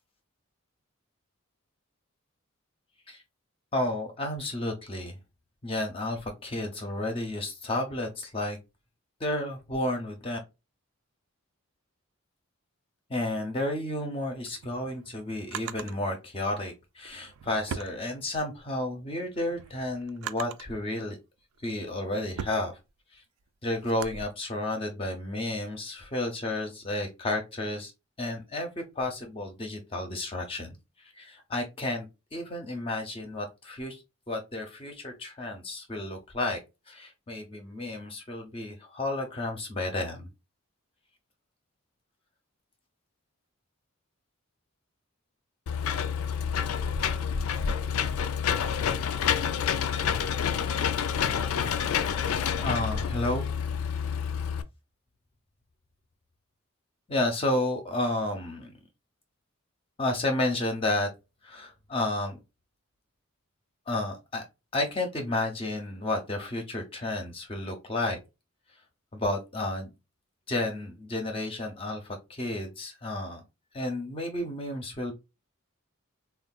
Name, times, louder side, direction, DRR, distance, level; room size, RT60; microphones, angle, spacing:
voice 1, 3.7-5.2 5.6-8.6 9.2-10.4 13.1-21.2 21.6-22.8 23.1-23.2 23.6-27.9 28.2-32.1 32.3-34.0 34.3-36.6 36.9-40.3 52.6-53.5 57.1-58.7 60.0-61.1 61.4-62.4 63.9-64.4 64.7-68.2 69.1-69.9 70.5-73.4 73.7-75.1, left 1 dB, 25° left, 4 dB, 0.5 m, -32 dB
Drawer open or close, 14.3-16.0 17.0-18.6 19.1-20.8 21.4-24.2, right 7 dB, 80° right, 0.3 m, -41 dB
Engine / Mechanisms, 45.7-54.6, left 7 dB, 80° left, 0.4 m, -28 dB
3.5 x 2.2 x 2.2 m, 0.25 s
head